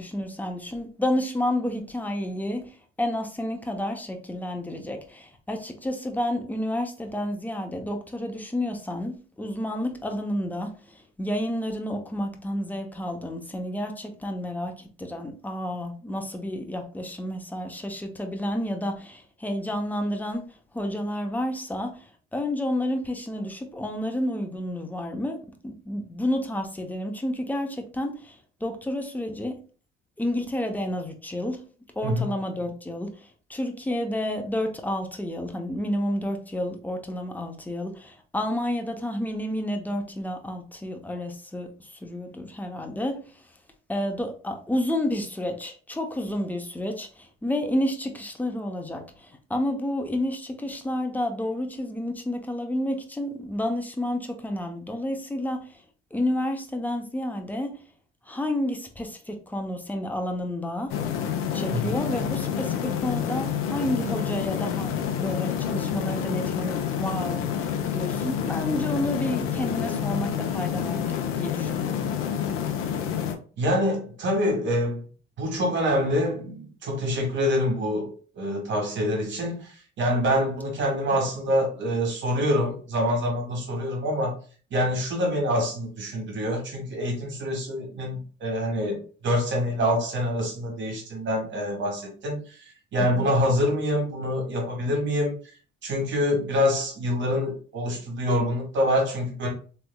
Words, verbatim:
düşünürsen düşün. Danışman bu hikayeyi en az senin kadar şekillendirecek. Açıkçası ben üniversiteden ziyade doktora düşünüyorsan uzmanlık alanında yayınlarını okumaktan zevk aldığım, seni gerçekten merak ettiren, aa nasıl bir yaklaşım mesela şaşırtabilen ya da heyecanlandıran hocalar varsa önce onların peşine düşüp onların uygunluğu var mı? Bunu tavsiye ederim. Çünkü gerçekten doktora süreci İngiltere'de en az üç yıl, ortalama dört yıl. Türkiye'de dört altı yıl, hani minimum dört yıl, ortalama altı yıl. Almanya'da tahminim yine dört ila altı yıl arası sürüyordur herhalde. Ee, uzun bir süreç, çok uzun bir süreç ve iniş çıkışları olacak. Ama bu iniş çıkışlarda doğru çizginin içinde kalabilmek için danışman çok önemli. Dolayısıyla üniversiteden ziyade hangi spesifik konu seni alanında çekiyor ve bu spesifik konuda hangi hocaya daha böyle çalışmalarda yeteneğin var diyorsun. Bence onu bir kendine sormakta fayda var diye düşünüyorum. Yani tabii e, bu çok önemli. Çok teşekkür ederim bu e, tavsiyeler için. Yani ben bunu kendime aslında e, soruyorum. Zaman zaman da soruyorum ama yani şu da beni aslında düşündürüyor. Çünkü eğitim süresinin e, hani dört sene ile altı sene arasında değiştiğinden e, bahsettin. Yani buna hazır mıyım? Bunu yapabilir miyim? Çünkü biraz yılların oluşturduğu yorgunluk da var. Çünkü böyle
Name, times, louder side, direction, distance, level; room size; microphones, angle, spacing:
voice 1, 0.0-29.6 30.2-31.6 31.9-43.3 43.9-55.8 56.1-57.8 58.3-61.0 61.5-64.9 65.2-72.0 81.1-81.2 93.0-93.3, left 1 dB, 10° left, 0.6 m, -30 dB
sound 1, 60.9-73.3, left 8 dB, 80° left, 0.6 m, -28 dB
voice 2, 73.6-75.0 75.4-84.3 84.7-92.6 92.9-95.4 95.8-99.5, equal, 60° right, 1.4 m, -26 dB
3.2 x 3.1 x 2.2 m
cardioid pair, 95°, 21 cm